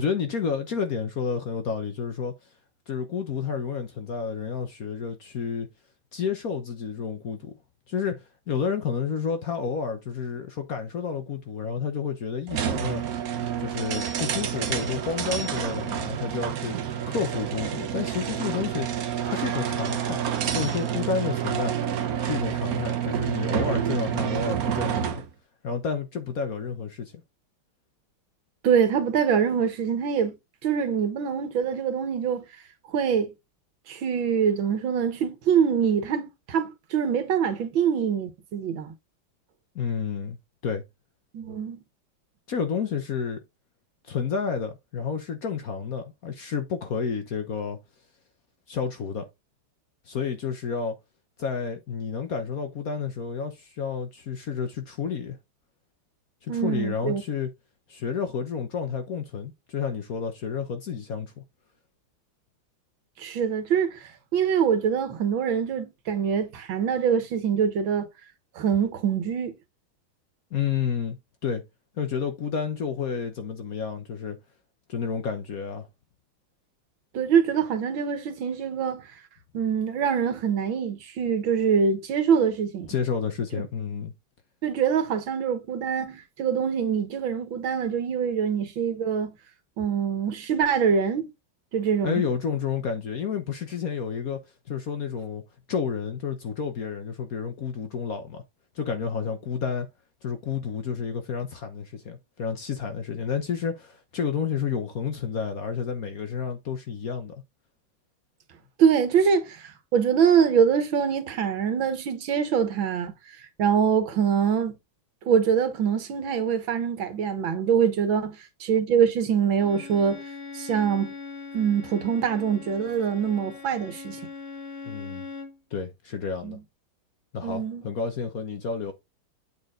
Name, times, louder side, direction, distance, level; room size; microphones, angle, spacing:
voice 1, 0.0-2.3 2.9-5.7 6.1-7.5 7.9-13.0 13.6-16.8 17.1-18.9 19.2-20.2 20.5-21.7 22.2-25.2 25.6-27.1 39.7-40.4 40.6-40.8 42.5-43.4 44.0-47.8 48.7-49.3 50.1-51.0 51.4-55.4 56.4-57.5 57.9-61.4 70.5-71.2 71.4-71.6 72.0-74.4 74.9-75.9 82.9-84.1 92.0-95.4 95.7-98.4 98.7-99.9 100.2-107.4 124.9-125.2 125.7-126.6 127.3-128.9, left 6 dB, 55° left, 1.1 m, -30 dB
sound 1, 12.5-25.3, right 9 dB, 55° right, 1.1 m, -28 dB
voice 2, 28.6-30.4 30.6-32.4 32.9-33.3 33.9-38.9 41.3-41.8 56.5-57.2 63.2-64.0 64.3-68.1 68.6-69.5 77.1-79.0 79.5-82.9 83.5-83.6 84.6-89.3 89.8-91.3 91.7-92.2 108.8-113.1 113.6-114.8 115.3-120.2 120.5-121.1 121.5-124.2 126.4-126.6 127.4-127.8, right 7 dB, 70° right, 1.9 m, -24 dB
Bowed string instrument, 119.5-125.6, left 4 dB, 80° left, 0.5 m, -41 dB
8.3 x 4.4 x 3.7 m
omnidirectional pair, 2.2 m